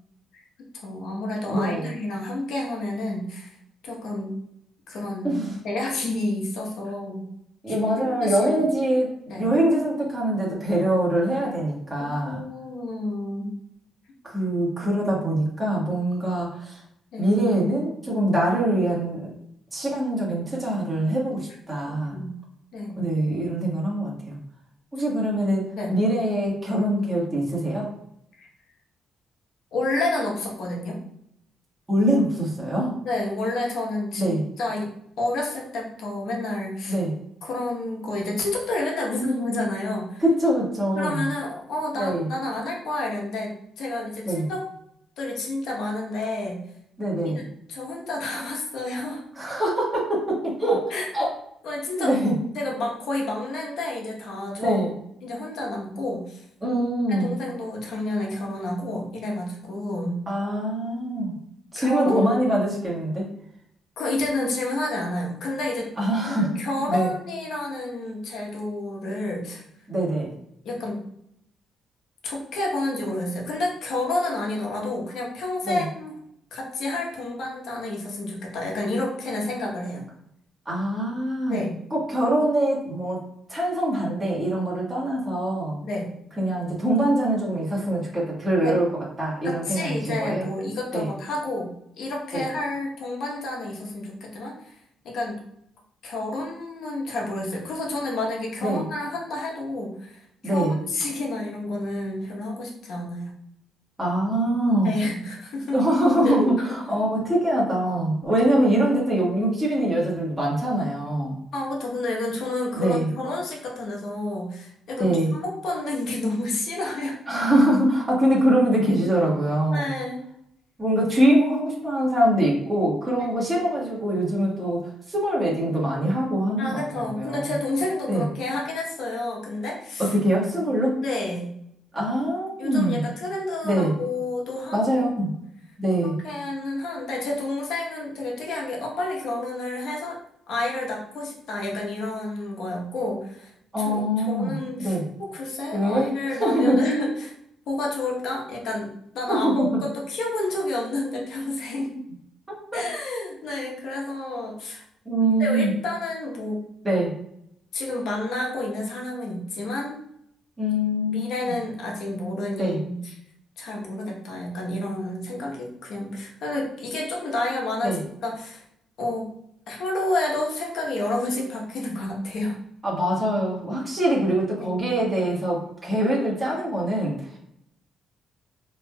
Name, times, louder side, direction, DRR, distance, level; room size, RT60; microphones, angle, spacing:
voice 1, 0.7-3.5 3.8-4.3 4.9-7.3 7.7-8.7 9.3-9.5 12.0-13.5 14.8-15.0 17.1-17.3 22.1-22.4 22.7-23.0 25.7-26.0 28.4-28.5 29.7-31.0 33.0-34.9 35.2-37.0 37.4-40.2 40.9-44.7 45.2-46.6 47.2-47.4 47.7-49.2 50.9-51.0 51.6-52.1 52.5-54.7 55.2-56.4 57.1-60.2 61.7-62.4 64.0-65.9 66.3-69.6 70.6-71.0 72.2-76.1 76.5-80.0 81.5-81.8 85.8-86.1 88.6-88.7 89.4-94.8 95.0-95.4 96.0-103.3 104.8-105.8 106.2-107.0 111.5-117.2 119.7-120.2 123.2-123.3 126.6-130.1 131.0-131.5 132.6-135.1 136.0-140.2 140.5-143.5 143.8-147.3 147.7-151.9 152.7-154.8 155.4-156.6 157.7-160.0 161.1-163.1 163.6-168.6 169.0-169.3 169.7-172.6 174.6-174.7, left 2 dB, 75° left, -1 dB, 1.1 m, -30 dB
voice 2, 1.5-1.9 5.2-5.6 7.6-9.1 9.4-12.4 14.2-16.8 17.2-19.3 19.7-22.2 23.0-24.4 24.9-27.9 31.9-32.9 34.2-34.4 36.9-37.1 40.2-41.3 42.0-42.3 44.2-44.5 47.0-47.4 49.3-51.3 52.0-52.3 54.6-54.9 56.6-57.4 60.3-61.3 61.7-63.3 66.0-66.6 66.9-67.1 69.9-70.3 75.6-75.8 80.6-81.6 81.9-83.2 83.5-85.8 86.4-88.9 89.2-90.4 90.9-91.1 92.3-92.4 98.6-98.8 100.4-100.7 104.0-104.9 105.7-111.4 112.7-113.1 115.0-115.3 117.3-119.9 120.8-124.8 125.1-127.4 128.1-128.2 130.0-131.0 131.9-133.0 133.6-133.9 134.7-135.3 135.8-136.2 143.7-145.0 145.7-146.8 149.3-149.8 152.5-152.8 155.0-155.7 156.8-157.1 160.6-161.2 161.5-161.6 162.6-162.8 167.8-168.0 172.8-177.1, right 1 dB, 20° right, -5 dB, 1.4 m, -23 dB
3.9 x 3.2 x 2.3 m, 0.74 s
cardioid pair, 90°, 0 cm